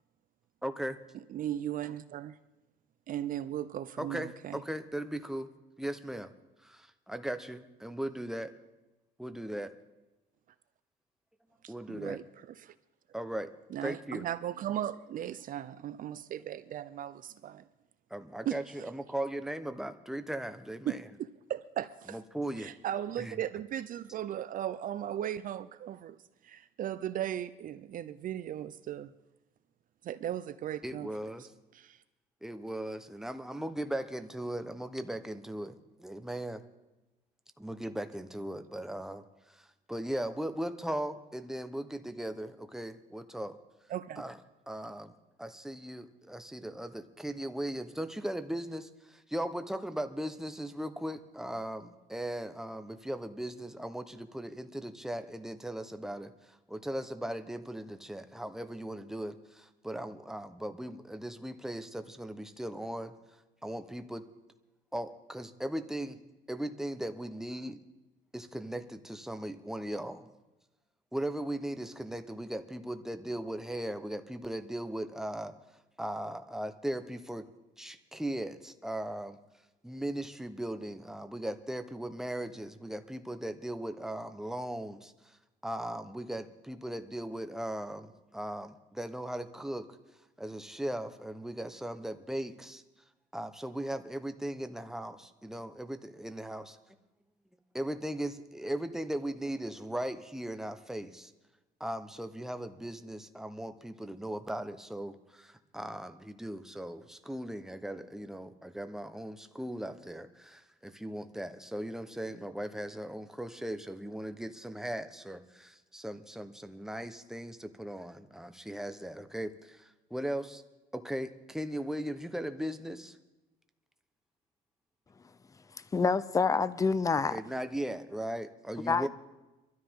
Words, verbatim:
Okay. Me, you, and her, and then we'll go from okay. there. Okay. Okay. That'd be cool. Yes, ma'am. I got you, and we'll do that. We'll do that. We'll do that. Right, perfect. All right. Now, Thank you. I'm not gonna come up next time. I'm, I'm gonna stay back down in my little spot. Um, I got you. I'm gonna call your name about three times. Amen. I'm gonna pull you. I was looking at the pictures on the uh, on my way home conference the other day in, in the video and stuff. It's like that was a great. It conference. was. It was, and I'm I'm gonna get back into it. I'm gonna get back into it. Amen. I'm gonna get back into it, but uh, but yeah, we'll we'll talk and then we'll get together. Okay, we'll talk. Okay. Uh, um, I see you. I see the other Kenya Williams. Don't you got a business? Y'all, we're talking about businesses real quick. Um, and um, if you have a business, I want you to put it into the chat and then tell us about it, or tell us about it, then put it in the chat. However you want to do it. But I, uh, but we this replay stuff is going to be still on. I want people, all because everything, everything that we need is connected to somebody, one of y'all. Whatever we need is connected. We got people that deal with hair. We got people that deal with uh, uh, uh, therapy for ch- kids, um, ministry building. Uh, we got therapy with marriages. We got people that deal with um, loans. Um, we got people that deal with um, um, that know how to cook as a chef, and we got some that bakes. Uh, so we have everything in the house. You know, everything in the house. Everything is everything that we need is right here in our face. Um, so if you have a business, I want people to know about it. So um, you do. So schooling, I got you know, I got my own school out there. If you want that, so you know what I'm saying. My wife has her own crochet. So if you want to get some hats or some some some nice things to put on, uh, she has that. Okay. What else? Okay, Kenya Williams, you got a business? No, sir, I do not. Okay, not yet, right? Are you Not, work?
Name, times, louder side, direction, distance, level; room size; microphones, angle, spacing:
voice 1, 0.6-1.0 4.0-5.5 5.8-6.3 6.6-8.6 9.2-9.7 11.7-12.2 13.1-13.5 13.8-14.2 18.1-21.1 22.1-22.7 23.2-23.4 30.8-31.5 32.4-36.6 37.6-43.6 44.2-44.4 44.7-45.1 45.4-63.1 63.6-64.3 64.9-66.2 66.5-67.8 68.3-70.3 71.1-75.5 76.0-77.5 77.8-79.4 79.8-85.4 85.6-89.9 90.4-92.8 93.3-96.8 97.7-101.3 101.8-120.6 120.9-123.2 127.3-129.1, right 1 dB, 5° right, 0.9 m, -38 dB
voice 2, 1.3-2.4 3.1-4.6 11.6-12.2 12.6-12.8 13.7-17.6 18.5-18.9 20.9-22.2 22.6-26.2 26.4-29.1 30.0-31.1 31.7-32.0 43.9-44.2, right 11 dB, 55° right, 0.5 m, -37 dB
voice 3, 125.9-127.4 128.9-129.1, left 4 dB, 20° left, 0.6 m, -27 dB
22.5 x 13.0 x 3.7 m
cardioid pair, 110°, 17 cm